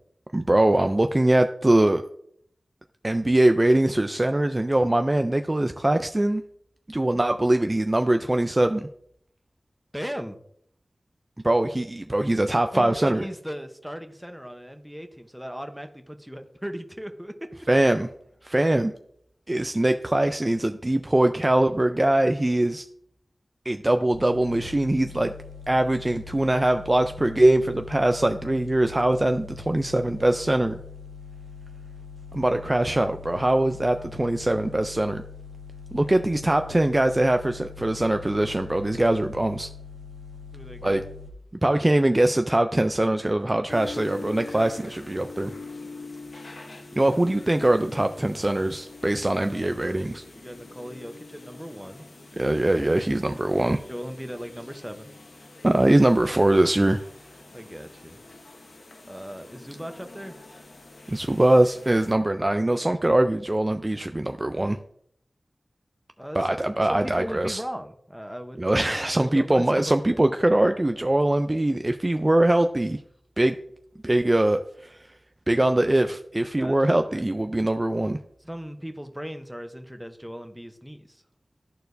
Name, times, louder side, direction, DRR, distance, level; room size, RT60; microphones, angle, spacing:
voice 1, 0.3-2.0 3.0-6.4 6.9-8.9 11.4-13.2 17.7-18.1 18.4-18.9 19.5-22.9 23.7-25.3 25.7-30.8 32.3-35.2 35.9-39.7 40.8-41.0 41.6-45.5 47.0-50.2 52.4-53.8 55.6-57.0 61.1-64.8 66.3-67.6 68.6-73.0 73.4-73.6 74.0-75.0 75.5-78.2, right 1 dB, 30° right, 7 dB, 0.4 m, -22 dB
voice 2, 9.9-10.4 12.7-17.5 40.5-41.0 49.4-49.8 50.4-52.0 53.9-55.1 57.5-58.2 59.0-60.4 66.2-68.7 69.0-70.0 76.6-77.2 78.4-81.2, equal, 5° right, 7 dB, 0.8 m, -37 dB
sound 1, 24.1-41.3, left 5 dB, 45° left, 1.7 m, -43 dB
sound 2, 43.7-62.1, left 3 dB, 75° left, 1.0 m, -44 dB
13.0 x 4.5 x 2.6 m, 0.67 s
wide cardioid pair, 60°, 0 cm